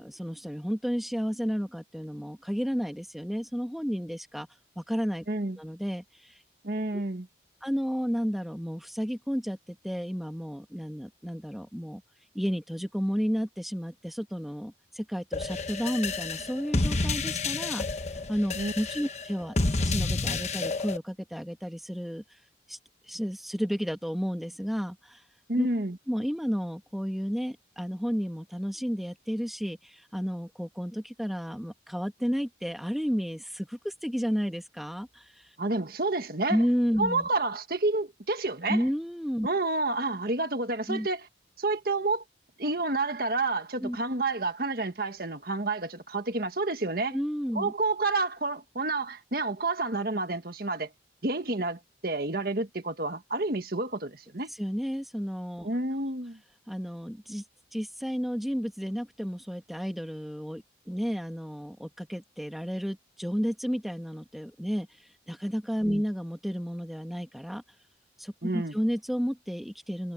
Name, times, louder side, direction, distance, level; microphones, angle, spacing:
voice 1, 0.0-4.5 4.8-5.2 5.6-6.4 6.9-7.0 7.6-12.0 12.3-22.4 22.7-22.8 23.0-25.2 25.6-25.7 26.1-35.6 36.5-37.3 38.7-39.5 40.9-41.1 43.8-44.0 47.1-47.7 54.5-55.7 56.7-57.4 57.7-67.6 68.2-70.1, equal, ahead, 1.3 m, -32 dB
voice 2, 6.6-7.3 18.5-18.7 25.5-26.0 35.6-36.6 37.0-38.8 39.4-41.3 41.6-42.2 42.6-47.2 47.5-50.9 51.2-54.5 55.6-56.4 65.9-66.0 68.4-68.7, right 2 dB, 55° right, 1.7 m, -29 dB
sound 1, 15.3-21.0, left 3 dB, 40° left, 1.1 m, -30 dB
head